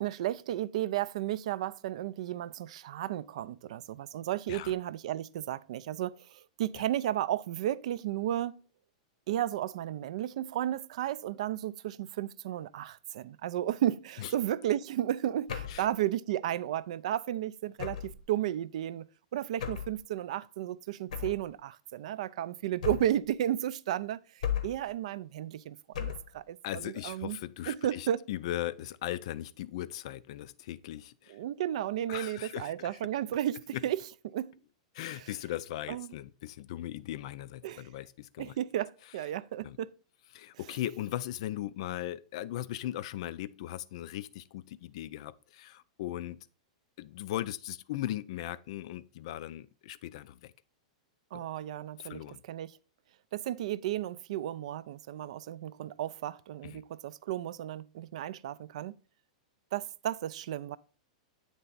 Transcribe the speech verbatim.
'Ne schlechte Idee wäre für mich ja was, wenn irgendwie jemand zu Schaden kommt oder so was. Und solche Ja. Ideen habe ich ehrlich gesagt nicht. Also, die kenne ich aber auch wirklich nur eher so aus meinem männlichen Freundeskreis und dann so zwischen fünfzehn und achtzehn. Also, so wirklich, da würde ich die einordnen. Da finde ich, sind relativ dumme Ideen oder vielleicht nur fünfzehn und achtzehn, so zwischen zehn und achtzehn, ne? Da kamen viele dumme Ideen zustande, eher in meinem männlichen Freundeskreis. Also, Und, ich ähm hoffe, du sprichst über das Alter, nicht die Uhrzeit, wenn das täglich Hm, genau, ne, ne, ne, das Alter, schon ganz richtig. Siehst du, das war jetzt Oh. 'ne bisschen dumme Idee meinerseits, aber du weißt, wie's gemeint Ja, ist. ja, ja. Ähm, okay, und was ist, wenn du mal äh, du hast bestimmt auch schon mal erlebt, du hast 'ne richtig gute Idee gehabt und du wolltest es unbedingt merken und die war dann später einfach weg und Oh ja, natürlich, das verloren. kenne ich. Das sind die Ideen um vier Uhr morgens, wenn man aus irgend 'nem Grund aufwacht und irgendwie Mhm. kurz aufs Klo muss und dann nicht mehr einschlafen kann. Das das ist schlimm, wa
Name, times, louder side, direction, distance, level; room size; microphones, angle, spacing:
voice 1, 0.0-8.6 9.3-19.1 19.3-27.4 27.7-28.2 31.3-34.6 35.9-36.1 37.6-37.9 38.4-39.9 51.3-52.7 53.3-59.0 59.7-60.8, right 12 dB, 65° right, 0.3 m, -33 dB
sound 1, 15.5-15.9 17.8-18.2 19.6-20.0 21.1-21.5 22.8-23.3 24.4-24.9 25.9-26.4, left 9 dB, 85° left, 0.9 m, -35 dB
voice 2, 26.6-31.4 32.1-33.0 33.7-33.8 34.9-38.5 39.6-39.8 40.3-46.4 47.0-50.5 51.3-51.4 52.0-52.4 56.6-56.8, left 13 dB, 55° left, 0.3 m, -38 dB
8.0 x 3.4 x 3.9 m
supercardioid pair, 155°, 4 cm